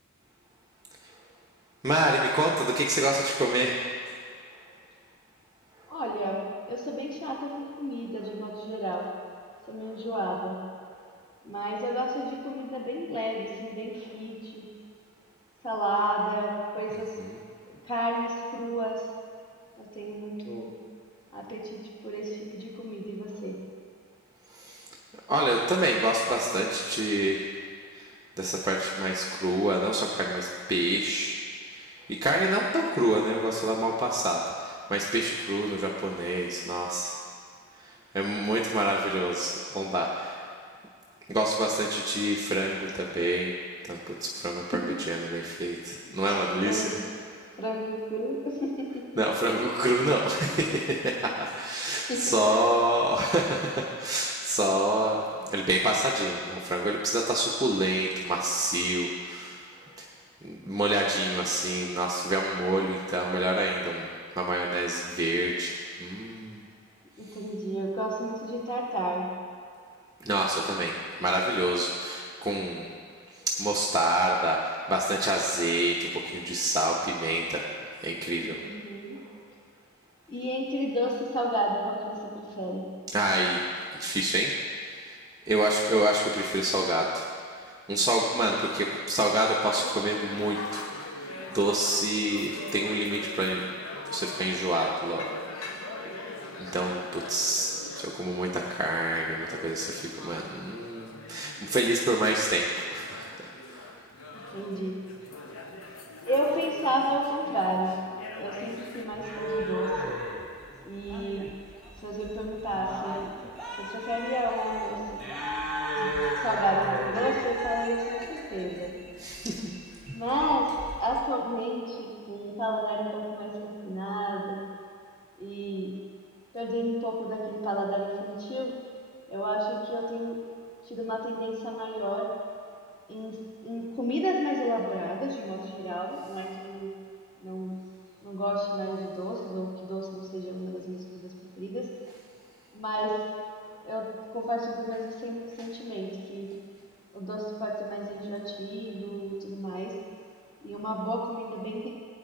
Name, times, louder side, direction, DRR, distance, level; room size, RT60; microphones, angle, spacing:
voice 1, 1.8-3.8 17.2-17.4 24.6-24.8 25.3-27.4 27.9-28.1 28.4-31.3 31.7-31.9 32.2-37.1 38.1-40.4 41.3-43.5 43.9-47.0 49.2-59.6 60.0-60.1 60.4-66.6 70.2-70.9 71.2-72.9 73.6-77.7 78.0-78.6 83.1-83.6 84.0-84.5 84.9-85.1 85.5-87.3 87.9-90.8 91.2-93.8 94.1-95.3 95.6-95.8 96.6-97.7 98.0-103.3 103.7-103.9 119.2-119.7 145.6-145.7, right 1 dB, 15° right, -1 dB, 0.8 m, -27 dB
voice 2, 5.9-9.3 9.7-10.6 11.4-14.7 15.6-17.1 17.7-19.0 19.8-20.7 21.3-23.6 44.7-44.8 46.1-46.4 46.7-47.0 47.6-49.0 50.7-50.9 52.1-52.3 67.2-69.3 78.4-79.4 80.3-82.9 104.5-104.9 106.3-108.0 108.3-110.1 110.9-111.5 112.0-113.1 113.8-115.2 115.9-116.1 116.4-118.9 120.1-120.7 121.0-124.6 125.4-125.9 126.5-128.7 129.3-130.4 130.9-132.3 133.1-133.4 133.6-136.9 137.4-137.8 138.2-141.9 142.7-143.2 143.8-144.1 144.3-146.5 147.1-149.9 150.6-151.9, equal, 20° left, -3 dB, 1.9 m, -31 dB
room sound party, 89.7-109.0, left 2 dB, 85° left, 1.1 m, -42 dB
sound 1, 109.1-121.2, right 1 dB, ahead, 2.0 m, -34 dB
17.5 x 9.1 x 3.8 m, 2.2 s
head